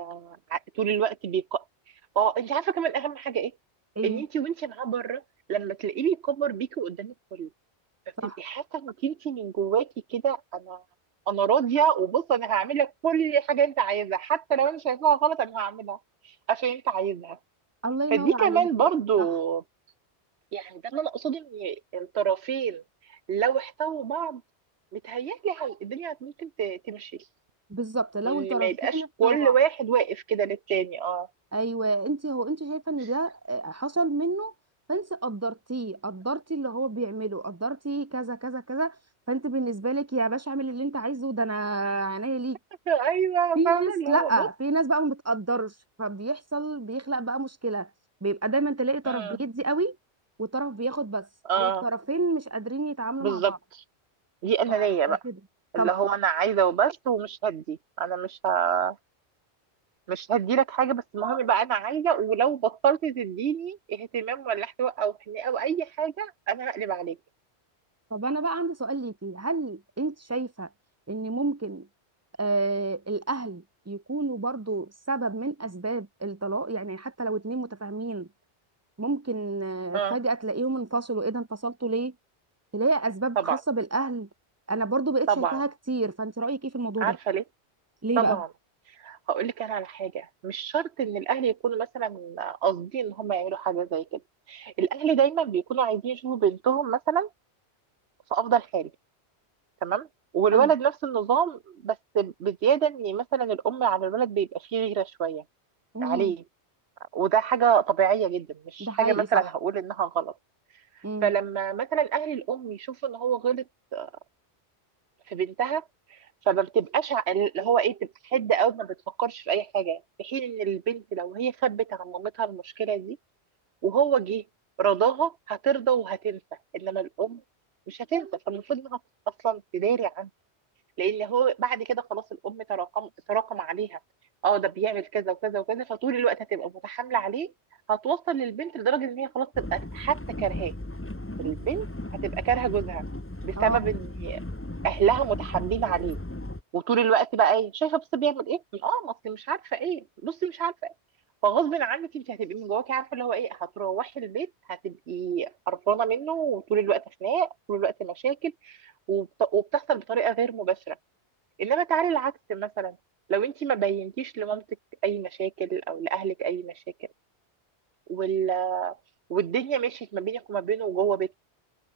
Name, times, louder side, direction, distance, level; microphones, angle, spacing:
voice 1, 0.0-1.6 2.2-3.5 4.0-5.2 5.5-7.5 8.2-10.8 11.3-16.0 16.5-17.4 18.1-19.6 20.5-22.8 23.3-24.4 24.9-27.1 28.2-31.3 42.9-44.5 49.1-49.4 51.5-51.8 53.2-53.5 54.4-55.2 55.7-59.0 60.1-67.2 79.9-80.2 83.4-83.6 85.3-85.6 87.0-87.4 88.2-88.5 89.0-94.2 94.5-97.3 98.3-98.9 99.8-100.1 100.3-105.4 106.0-106.4 107.1-110.3 111.2-113.6 113.9-114.1 115.3-115.8 116.5-123.2 123.8-124.4 124.8-126.4 126.7-127.4 127.9-129.0 129.4-130.3 131.0-134.0 134.4-137.5 137.9-140.7 141.4-141.9 142.2-143.0 143.4-144.4 144.8-146.2 146.7-150.9 151.4-158.8 159.1-160.9 161.6-163.0 163.3-164.6 165.0-166.7 168.1-169.0 169.3-171.3, right 8 dB, 70° right, 1.2 m, -26 dB
voice 2, 17.8-18.9 19.2-19.3 27.7-29.5 31.5-34.5 34.9-39.0 39.3-42.6 43.5-45.7 46.0-47.9 48.2-50.0 50.4-51.3 51.5-53.6 54.7-55.4 55.8-55.9 68.1-70.7 71.1-71.9 72.4-78.3 79.0-82.1 82.7-84.3 84.7-87.2 88.0-88.4 100.5-100.7 105.9-106.3 108.8-109.5 111.0-111.3 141.4-141.5 143.6-143.9, right 3 dB, 15° right, 0.8 m, -29 dB
sound 1, 139.5-146.6, left 1 dB, 10° left, 1.4 m, -36 dB
omnidirectional pair, 1.1 m